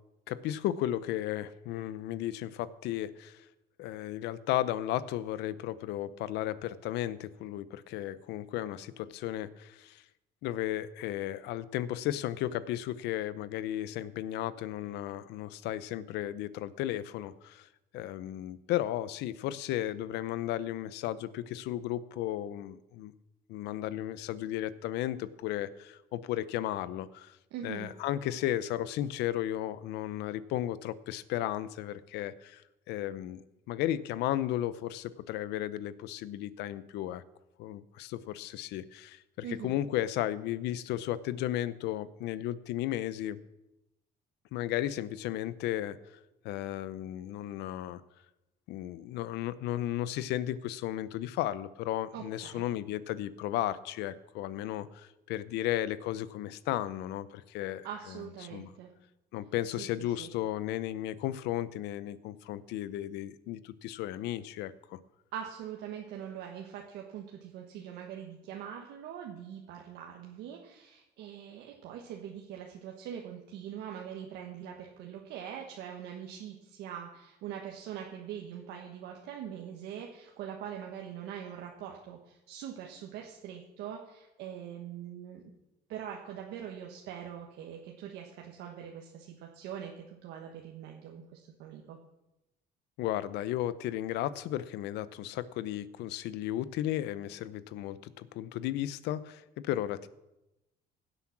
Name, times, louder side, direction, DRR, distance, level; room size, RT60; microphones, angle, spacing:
voice 1, 0.3-3.4 3.8-10.0 10.4-17.7 17.9-23.1 23.5-27.4 27.6-32.6 32.9-37.2 37.6-43.4 44.5-46.2 46.4-48.0 48.7-57.9 58.5-58.7 59.3-65.0 93.0-100.1, left 13 dB, 85° left, 17 dB, 0.7 m, -34 dB
voice 2, 27.5-27.9 39.4-39.8 52.1-52.6 57.8-58.9 59.6-60.3 65.3-85.4 85.9-92.0, right 9 dB, 85° right, 0 dB, 1.5 m, -43 dB
17.0 x 7.9 x 6.0 m, 0.94 s
cardioid pair, 110°, 17 cm